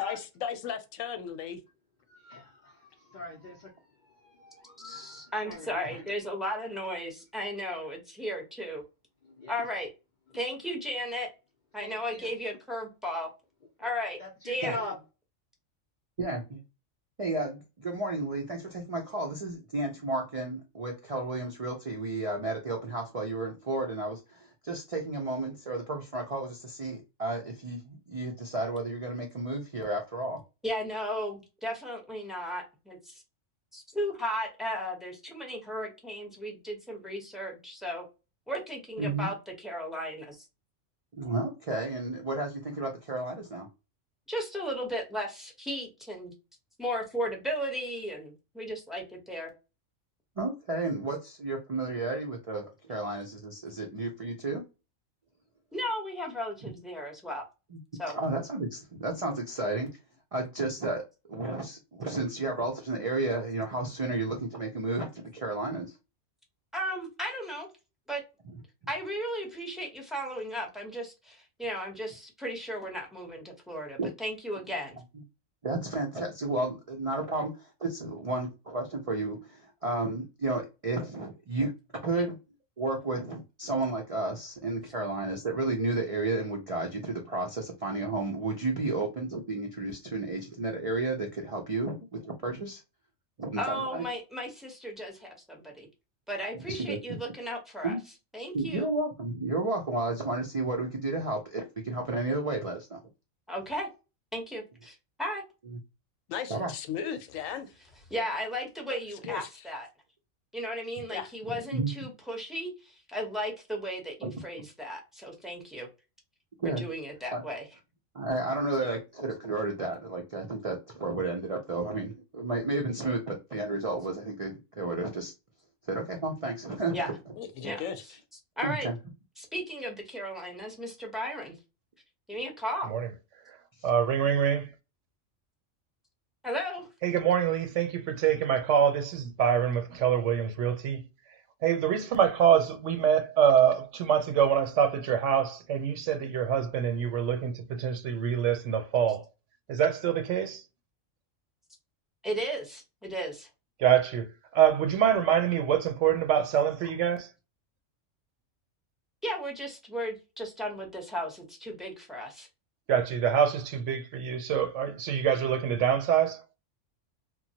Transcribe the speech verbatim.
Nice, nice left turn, Lee. Sorry, there's a... I'm sorry, there's a lot of noise. I know, it's here too. Yeah. All right. Thank you, Janet. I know I gave you a curveball. All right, That's Dan. Yeah. Hey, uh, good morning, Lee. Thanks for taking my call. This is Dan Tumarkin with Keller Williams Realty. We uh, met at the open house while you were in Florida, and I was just taking a moment, or the purpose for my call was just to see uh, if you, you decided whether you're going to make a move here after all. Yeah, no, definitely not. It's, it's too hot. Uh, there's too many hurricanes. We did some research, so we're thinking mm-hmm. about the Carolinas. Okay, and what has you thinking about the Carolinas now? Just a little bit less heat and more affordability, and we just like it there. Okay, and what's your familiarity with the Carolinas? Is this, is it new for you too? No, we have relatives there as well. So oh, that sounds that sounds exciting. Uh, just uh, since you have relatives in the area, you know, how soon are you looking to make a move to the Carolinas? Um, I don't know, but I really appreciate you following up. I'm just, you know, I'm just pretty sure we're not moving to Florida, but thank you again. That's fantastic. Well, not a problem. Just one question for you. Um, you know, if you could work with someone like us in the Carolinas that really knew the area and would guide you through the process of finding a home, would you be open to being introduced to an agent in that area that could help you with your purchase? Oh, my, my sister does have somebody, but I appreciate you looking out for us. Thank you. You're welcome. You're welcome. Well, I just wanted to see what we could do to help. If we can help in any other way, let us know. Okay. Thank you. Hi. Nice and smooth, Dan. Yeah, I like the way you asked that. You know what I mean? Like, yeah. He wasn't too pushy. I like the way that you phrased that. So thank you for yeah. doing it that I, way. I, I don't know that I could have converted that. Like, I think that's where it would have ended up, though. I mean, it might may have been smooth, but the end result was I think they, they would have just said, okay, well, thanks. Yeah. Yeah. Good. All right. Okay. Speaking of the Carolinas, Mister Byron, give me a call. Good morning. Uh, ring, ring, ring. Hello. Hey, good morning, Lee. Thank you for taking my call. This is Byron with Keller Williams Realty. Hey, the reason for my call is we met uh, two months ago when I stopped at your house, and you said that your husband and you were looking to potentially relist in the fall. Is that still the case? It is. It is. Got you. Uh, would you mind reminding me what's important about selling for you guys? Yeah, we're just we're just done with this house. It's too big for us. Got you. The house is too big for you. So, so you guys are looking to downsize?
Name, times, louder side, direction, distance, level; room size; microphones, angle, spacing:
voice 1, 0.0-1.6 106.3-107.7 109.2-109.6 111.1-111.3 127.4-128.0, left 8 dB, 85° left, 1.0 m, -36 dB
voice 2, 2.1-6.2 9.2-9.7 11.8-12.3 14.2-15.0, left 2 dB, 50° left, 0.6 m, -43 dB
voice 3, 4.8-8.8 9.5-9.9 10.3-11.3 11.7-13.3 13.8-14.2 14.4-14.8 30.6-33.2 33.7-38.0 38.5-40.4 44.3-46.3 46.8-49.5 55.7-57.4 58.0-58.1 66.7-67.7 68.1-68.2 68.9-75.0 93.6-95.9 96.3-98.0 98.3-98.9 103.5-103.9 104.3-105.4 108.1-109.9 110.5-115.9 116.6-117.6 126.9-127.1 127.6-127.8 128.6-128.9 129.4-131.5 132.3-132.9 136.4-136.9 152.2-153.5 159.2-162.5, equal, ahead, 0.7 m, -35 dB
voice 4, 16.2-16.6 17.2-30.4 39.0-39.3 41.1-43.7 50.4-54.6 57.7-57.8 58.1-59.9 60.3-61.0 61.3-65.9 74.0-74.1 75.6-81.7 82.0-82.4 82.8-92.8 93.4-94.0 96.7-97.2 97.8-98.0 98.5-103.0 105.7-105.8 106.5-106.7 111.7-111.9 114.2-114.3 116.6-116.9 117.3-117.4 118.1-125.3 125.9-127.0 127.6-127.8 128.6-128.9 133.8-133.9, right 2 dB, 50° right, 0.4 m, -32 dB
voice 5, 133.8-134.7 137.0-141.0 141.6-149.2 149.7-150.6 153.8-154.3 154.5-157.3 162.9-166.4, right 9 dB, 70° right, 0.9 m, -25 dB
3.0 x 2.2 x 2.7 m
omnidirectional pair, 1.3 m